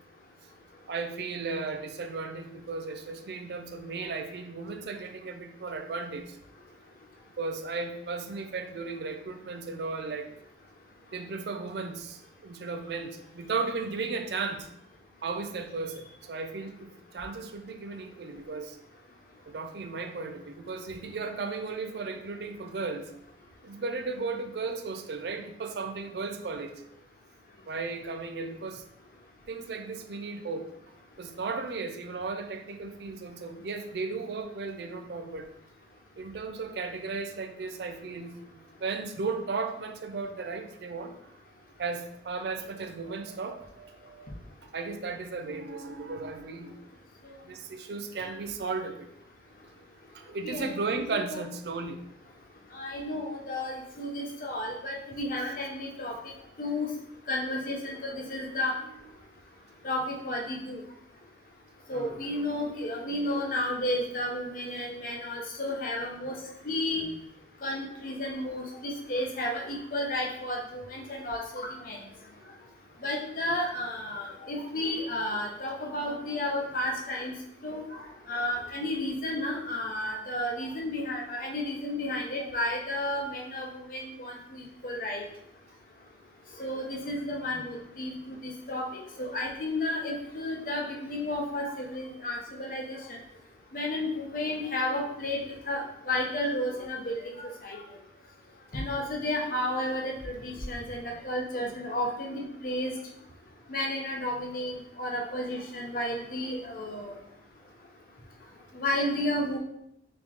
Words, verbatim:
I feel uh, disadvantaged because, especially in terms of male, I feel women are getting a bit more advantage. Because I personally felt during recruitments and all, like they prefer women's instead of men's without even giving a chance. How is that person? So I feel if chances should be given equally because I'm talking in my point of view. Because if you are coming only for recruiting for girls, it's better to go to girls' hostel, right? Or something, girls' college. Why coming in? Because things like this we need hope. Because not only us, even all the technical fields also. Yes, they do work well, they don't talk, but in terms of categorized like this, I feel men's don't talk much about the rights they want as um, as much as women talk. I guess that is the main reason because I feel these issues can be solved a bit. It is a Yes, growing concern slowly. I know the issue is solved, but we haven't any topic to s- conversation. So this is the topic worthy to. So we Hmm. know we know nowadays the women and men also have a mostly countries and mostly states have an equal right for women and also the men. But the, uh, if we uh, talk about the our past times, so uh, any reason, uh, uh, the reason behind uh, any reason behind it why the men or women want to equal right. So this is the one motive to this topic. So I think the if the beginning of a civil, uh, civilization, men and women have a played with a vital roles in a building society and also there however the traditions and the cultures and often the placed man in a dominant or a position while the uh, while the uh,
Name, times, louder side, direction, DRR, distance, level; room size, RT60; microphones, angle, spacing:
voice 1, 0.9-6.4 7.4-10.3 11.1-14.7 15.2-18.8 19.5-23.1 23.6-26.7 27.7-28.8 29.5-30.7 31.2-35.5 36.2-41.3 41.8-44.3 44.6-46.8 47.4-49.1 50.1-52.0 56.3-56.4 61.9-62.2, right 4 dB, 65° right, 7 dB, 0.4 m, -35 dB
voice 2, 51.1-51.4 52.7-56.1 56.6-56.9 57.3-58.7 59.8-60.8 61.9-66.3 66.6-67.1 67.6-72.0 73.0-77.3 77.6-85.2 86.6-93.2 93.7-97.8 98.7-102.9 103.7-107.1 108.7-109.6, left 1 dB, 50° left, 0 dB, 0.8 m, -32 dB
3.9 x 3.5 x 3.0 m, 0.75 s
head